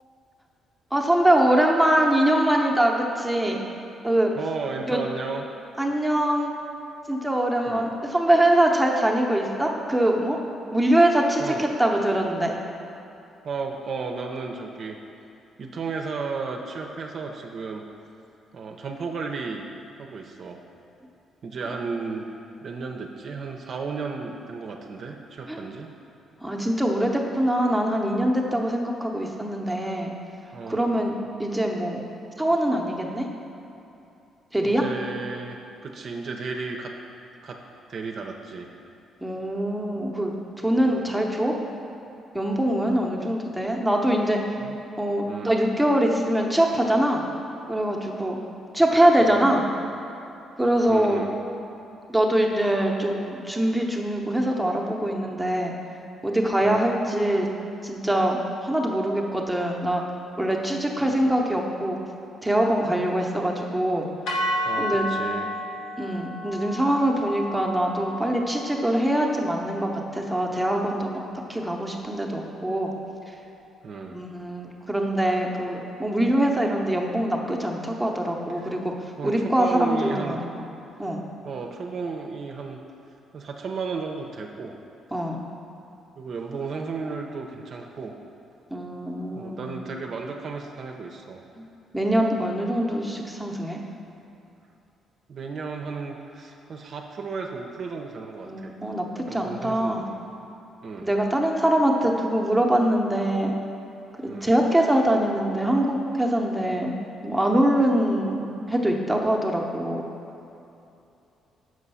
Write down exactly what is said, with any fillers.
아, 선배 오랜만, 이 년 만이다, 그치? 어, 어, 요, 인터 안녕. 안녕. 진짜 오랜만. 음. 선배 회사 잘 다니고 있어? 그, 뭐? 물류회사 음. 취직했다고 들었는데. 어, 어, 나는 저기 유통회사 취업해서 지금 어, 점포 관리 하고 있어. 이제 한 몇 년 됐지? 한 사, 오 년 된 것 같은데? 취업한 지? 아, 진짜 오래됐구나. 난 한 이 년 됐다고 생각하고 있었는데. 어, 그러면 이제 뭐, 사원은 아니겠네? 대리야? 이제, 그치, 이제 대리, 갓, 갓 대리 달았지. 오, 그, 돈은 잘 줘? 연봉은 어느 정도 돼? 나도 이제, 어? 어, 나 음. 육 개월 있으면 취업하잖아? 그래가지고, 취업해야 되잖아? 음, 그래서 음. 나도 이제 좀 준비 중이고 회사도 알아보고 있는데 어디 가야 음. 할지 진짜 하나도 모르겠거든. 나 원래 취직할 생각이 없고 대학원 가려고 했어가지고. 아, 근데, 그치. 음, 근데 지금 상황을 보니까 나도 빨리 취직을 해야지 맞는 것 같아서 대학원도 막 딱히 가고 싶은 데도 없고. 음. 음, 그런데 그, 뭐 물류회사 이런 데 연봉 나쁘지 않다고 하더라고. 그리고 어, 우리 과 초봉이 사람들도 한, 많고. 어, 어, 초봉이 한, 한 사천만 원 정도 되고, 어. 그리고 연봉 상승률도 괜찮고, 어, 음, 나는 되게 만족하면서 다니고 있어. 매년 어느 정도씩 상승해? 매년 한, 한 사 퍼센트에서 오 퍼센트 정도 되는 것 같아. 어, 나쁘지 연봉 않다. 상승률이. 응, 내가 다른 사람한테 두고 물어봤는데, 그 응. 제약회사 다니는데 한국 회사인데 뭐안 오른 해도 있다고 하더라고.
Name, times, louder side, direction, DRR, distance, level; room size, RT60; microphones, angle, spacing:
voice 1, 0.9-3.6 4.0-4.3 4.9-5.0 5.8-6.5 7.1-10.4 10.7-12.5 25.5-25.6 26.4-30.1 30.7-31.1 31.4-32.0 32.4-33.3 34.5-34.8 39.2-41.5 42.3-44.4 45.0-47.2 47.7-48.4 48.7-49.6 50.6-51.2 52.1-55.7 56.2-57.5 57.8-60.0 60.4-62.0 62.4-64.1 64.8-65.1 66.0-71.2 71.5-72.9 73.3-73.4 74.1-80.5 81.0-81.2 85.1-85.4 88.7-89.7 91.6-91.7 91.9-93.8 98.5-100.0 101.0-103.5 104.2-107.0 107.2-110.0, right 1 dB, 5° right, 0 dB, 0.8 m, -23 dB
voice 2, 4.4-5.4 7.7-7.9 11.4-11.7 13.4-15.0 15.6-17.8 18.5-19.7 20.0-20.6 21.4-22.2 22.6-25.9 30.5-30.9 34.6-36.9 37.4-37.6 37.9-38.7 40.8-41.1 43.2-43.3 44.6-44.8 45.3-45.5 49.2-49.6 50.9-51.3 56.6-56.9 61.0-61.3 64.6-65.5 73.8-74.2 78.5-78.7 79.2-80.4 81.4-82.8 83.3-84.8 86.1-88.1 89.3-91.4 95.3-98.8 99.3-100.2 100.8-101.1 104.3-104.5, right 4 dB, 55° right, 2 dB, 0.5 m, -34 dB
sound 1, 64.3-72.5, equal, 80° left, 0.8 m, -33 dB
6.3 x 4.9 x 5.5 m, 2.8 s
cardioid pair, 90°, 0 cm